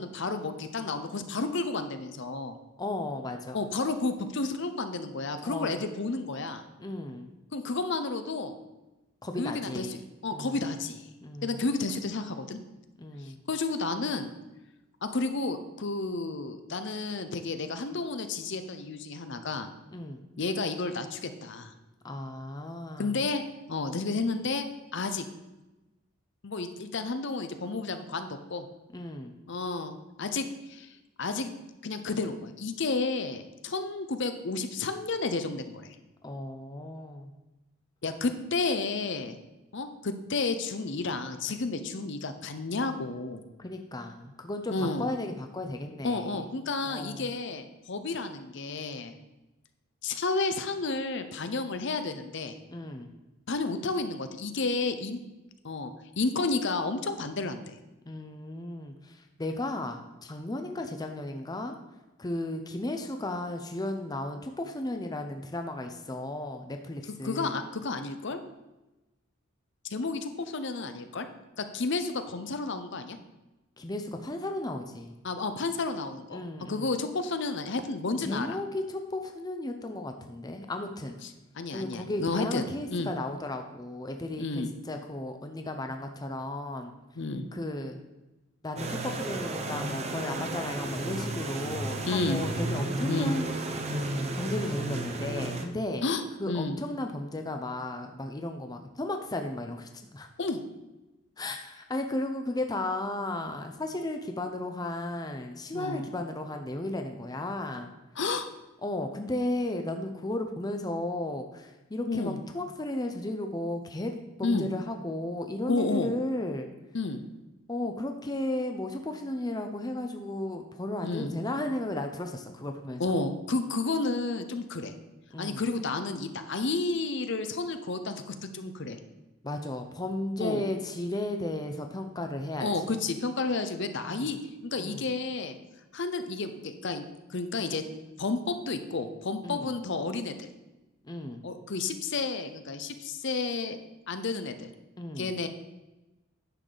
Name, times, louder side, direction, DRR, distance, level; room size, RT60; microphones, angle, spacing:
voice 1, 0.0-2.5 3.5-6.6 7.5-8.6 9.4-10.0 10.2-11.0 11.4-12.6 13.2-14.3 15.0-19.7 20.4-21.7 23.0-23.4 23.7-25.2 26.4-28.7 29.5-30.9 31.2-31.5 31.8-36.0 38.0-39.4 39.7-43.4 44.7-45.1 46.0-49.1 50.0-52.6 53.5-55.2 55.6-57.8 67.2-68.4 69.8-71.3 71.6-73.2 75.2-76.4 76.7-78.6 81.6-82.7 82.9-83.1 84.4-84.7 87.2-87.5 92.1-92.4 93.1-93.3 96.0-96.8 100.4-100.6 105.7-106.1 108.2-108.5 112.1-112.4 114.4-114.7 115.7-116.1 116.9-117.2 121.0-121.3 123.0-124.9 125.4-129.0 130.4-130.6 132.6-135.6 135.9-137.0 137.3-137.8 138.2-140.5 141.4-143.8 144.1-144.7 145.2-145.5, left 3 dB, 60° left, 9 dB, 0.7 m, -31 dB
voice 2, 2.8-3.6 5.4-5.7 6.8-7.3 9.2-10.0 10.3-10.6 11.2-11.6 13.0-13.4 19.9-20.2 22.0-23.2 28.9-29.3 36.2-37.3 43.6-46.4 46.8-47.3 52.7-53.1 58.1-61.8 62.2-67.5 73.8-75.1 76.3-76.9 78.2-81.2 81.7-86.9 87.5-88.0 88.6-93.5 93.7-93.9 94.4-96.1 96.4-100.3 101.4-107.9 108.8-114.1 114.4-116.7 117.7-123.0 125.3-125.6 129.4-133.0 134.0-134.3 134.8-135.1 139.4-139.7 141.0-141.4 145.0-145.3, left 1 dB, 20° left, 5 dB, 0.6 m, -34 dB
sound 1, 88.8-95.7, right 1 dB, 30° right, 0.7 m, -33 dB
9.9 x 6.6 x 3.9 m, 1.0 s
head